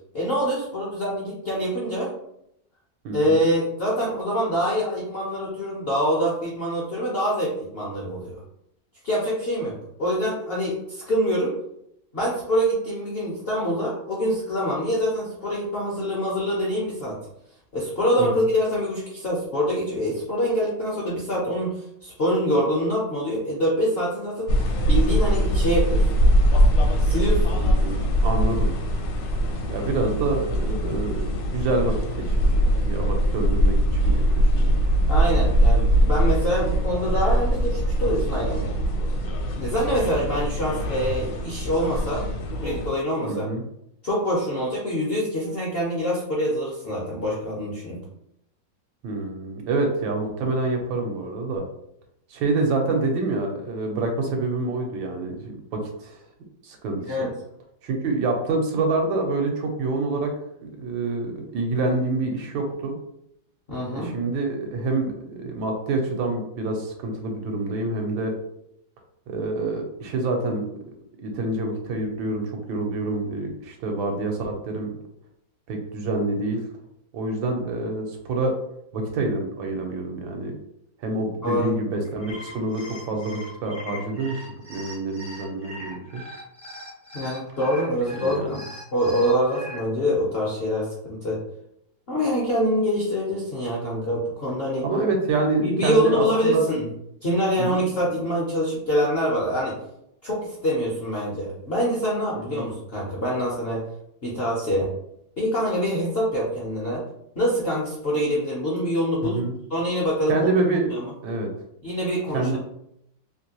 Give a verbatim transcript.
E ne oluyor? Sporu düzenli git gel yapınca Hı hı. e, zaten o zaman daha iyi idmanlar atıyorum, daha odaklı idmanlar atıyorum ve daha zevkli idmanlarım oluyor. Çünkü yapacak bir şeyim yok. O yüzden hani sıkılmıyorum. Ben spora gittiğim bir gün İstanbul'da o gün sıkılamam. Niye? Zaten spora gitme hazırlığı hazırlığı dediğim bir saat. E, spora da Hı akıl hı. gidersen bir buçuk iki saat sporda geçiyor. E, spordan geldikten sonra da bir saat onun sporun yorgunluğunu atma oluyor. E, dört beş saatin zaten bildiğin hani şey yapıyorsun. Sinir Anladım. Ya biraz da e, güzel vakit geçiyor. Ya vakit öldürmek için yapıyorsun. Aynen. Yani ben mesela bu konuda daha önce geçmiş oluyorsun aynen. Neden mesela ben şu an e, iş olmasa, pratik olayın olmasa Hı hı. çok boşluğun olacak ve yüzde yüz kesin sen kendin gider spora yazılırsın zaten boş kaldığını düşünüp. Hmm, Evet ya muhtemelen yaparım bu arada da. Şeyde zaten dedim ya e, bırakma sebebim oydu yani vakit sıkıntısı. Evet. Çünkü yaptığım sıralarda böyle çok yoğun olarak e, ilgilendiğim bir iş yoktu. Hı E hı. şimdi hem maddi açıdan biraz sıkıntılı bir durumdayım hem de e, işe zaten yeterince vakit ayırıyorum, çok yoruluyorum. E, işte vardiya saatlerim pek düzenli değil. O yüzden e, spora vakit ayıram ayıramıyorum yani. Hem o dediğim Doğru. gibi beslenme kısmına da çok fazla vakit har- harcadığım için ürünleri düzenlemek gerekiyor. Yani doğru, burası doğru. da. E, O, oralar var. Bence o tarz şeyler sıkıntı. Ama yani kendini geliştirebilirsin ya kanka. Bu konuda hani ama evet yani bir, bir kendi yolunu aslında bulabilirsin. Kimler Hı yani on iki saat idman çalışıp gelenler var. Hani çok istemiyorsun bence. Bence sen ne yap biliyor hı. musun kanka? Benden sana bir tavsiye. Bir kanka bir hesap yap kendine. Nasıl kanka spora girebilirim? Bunun bir yolunu Hı bul. hı. Sonra yine bakalım Kendime olmuyor bir mu? evet Yine bir kendi konuşalım.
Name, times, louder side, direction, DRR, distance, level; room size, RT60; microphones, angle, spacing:
voice 1, 0.1-2.1 3.1-8.4 9.0-11.5 12.1-17.2 17.7-24.5 24.9-26.2 27.0-27.6 35.1-38.7 39.5-42.3 42.6-43.5 44.0-48.0 57.0-57.3 63.7-64.1 81.4-81.7 87.1-88.6 88.9-91.4 92.1-94.9 95.6-96.9 97.2-99.8 100.2-103.8 104.2-104.9 105.4-107.0 107.4-109.4 109.7-110.5 110.9-111.0 111.8-112.6, equal, 60° left, -6 dB, 0.6 m, -25 dB
voice 2, 3.0-3.4 18.2-18.5 27.6-28.7 29.7-32.4 32.7-34.2 34.5-34.8 43.2-43.6 49.0-51.6 52.3-56.2 56.6-57.3 57.8-60.3 60.6-62.9 63.9-68.3 69.3-70.6 71.2-74.9 75.7-76.6 77.1-78.6 78.9-80.5 81.0-84.4 84.7-86.2 88.1-88.5 94.8-96.7 97.6-97.8 102.3-102.6 109.2-109.5 110.3-110.9 111.2-111.5 112.3-112.6, right 2 dB, 90° right, 3 dB, 1.4 m, -27 dB
sound 1, 24.5-42.9, equal, 75° left, 1.3 m, -22 dB
sound 2, 82.0-89.8, equal, 10° left, 0.3 m, -40 dB
3.3 x 2.6 x 2.8 m, 0.77 s
omnidirectional pair, 2.1 m